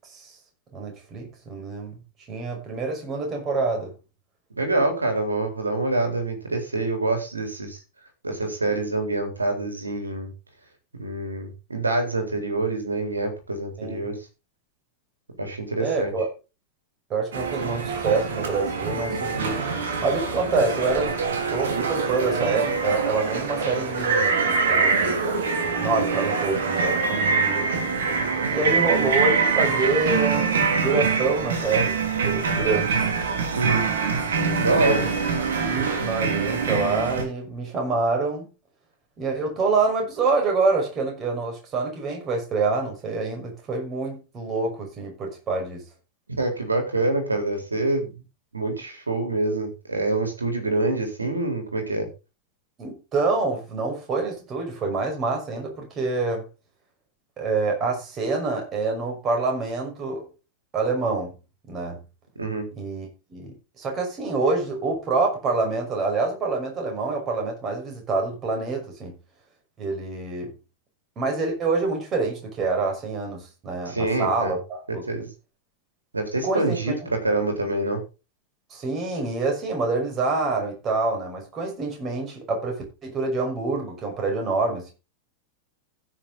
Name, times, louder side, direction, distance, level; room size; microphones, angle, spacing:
voice 1, 0.7-2.0 2.3-3.9 13.8-14.0 15.8-16.3 17.1-19.6 20.0-21.1 21.4-25.2 25.8-27.7 28.5-32.0 32.2-33.0 34.7-35.1 35.6-38.5 39.2-45.8 52.8-56.4 57.4-60.3 60.7-61.3 61.7-62.0 62.8-69.2 69.8-70.5 71.2-75.0 76.4-76.9 78.7-84.9, right 3 dB, 30° right, 5.7 m, -26 dB
voice 2, 4.5-7.8 8.2-10.3 11.0-14.2 15.4-16.1 26.0-26.1 33.5-33.8 34.6-35.1 46.4-48.1 48.5-52.1 62.4-62.7 73.9-74.5 75.1-75.3 76.1-78.0, right 2 dB, 80° right, 3.9 m, -26 dB
sound 1, 17.3-37.2, right 5 dB, 60° right, 2.8 m, -24 dB
16.0 x 6.5 x 4.1 m
figure-of-eight pair, 90°, 0 cm